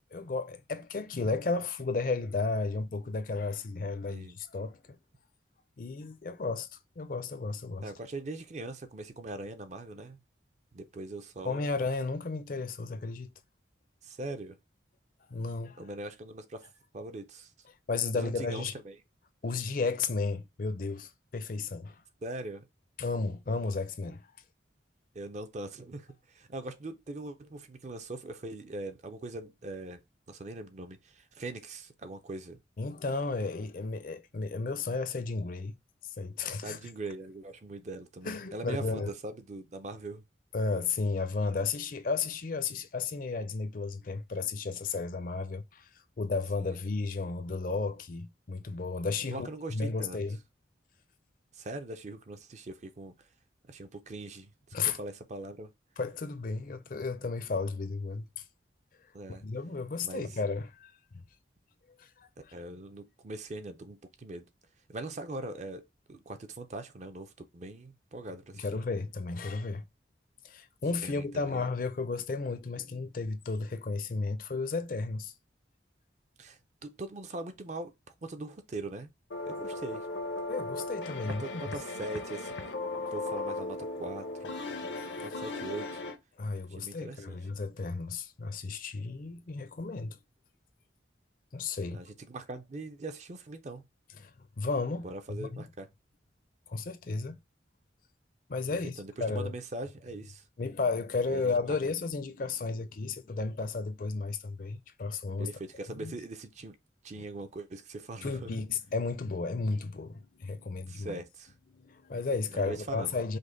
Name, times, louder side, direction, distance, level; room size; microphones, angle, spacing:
voice 1, 0.1-5.0 5.8-6.7 7.0-7.9 11.4-13.3 15.3-15.8 17.9-18.7 19.4-22.0 23.0-24.3 32.8-35.8 36.2-36.8 38.2-39.1 40.5-45.9 46.2-50.4 54.7-55.0 56.0-58.4 59.3-60.9 62.0-62.3 68.5-69.8 70.4-75.3 80.5-81.4 86.4-90.2 91.5-92.0 94.2-95.6 96.7-97.3 98.5-99.0 99.2-99.5 100.6-105.5 106.0-106.1 107.2-107.3 108.2-111.2 111.7-113.4, left 4 dB, 50° left, 0.5 m, -33 dB
voice 2, 4.1-4.4 7.8-10.2 10.7-11.7 14.0-14.6 15.8-16.7 16.9-17.5 18.1-19.0 22.2-22.7 25.1-30.0 30.3-32.6 36.6-40.2 46.6-46.8 49.2-50.2 51.5-53.1 53.7-54.5 54.8-55.7 59.1-59.4 60.0-60.4 62.5-64.5 64.9-68.8 71.0-71.7 76.4-79.1 79.5-80.1 81.2-84.5 85.2-86.0 86.7-87.4 91.9-93.8 95.0-95.9 99.0-100.4 101.3-101.8 105.4-106.8 107.0-108.5 110.9-111.5 112.5-113.1, right 2 dB, 40° right, 0.5 m, -41 dB
sound 1, 79.3-86.1, left 2 dB, 80° left, 0.8 m, -37 dB
5.2 x 2.1 x 3.8 m
head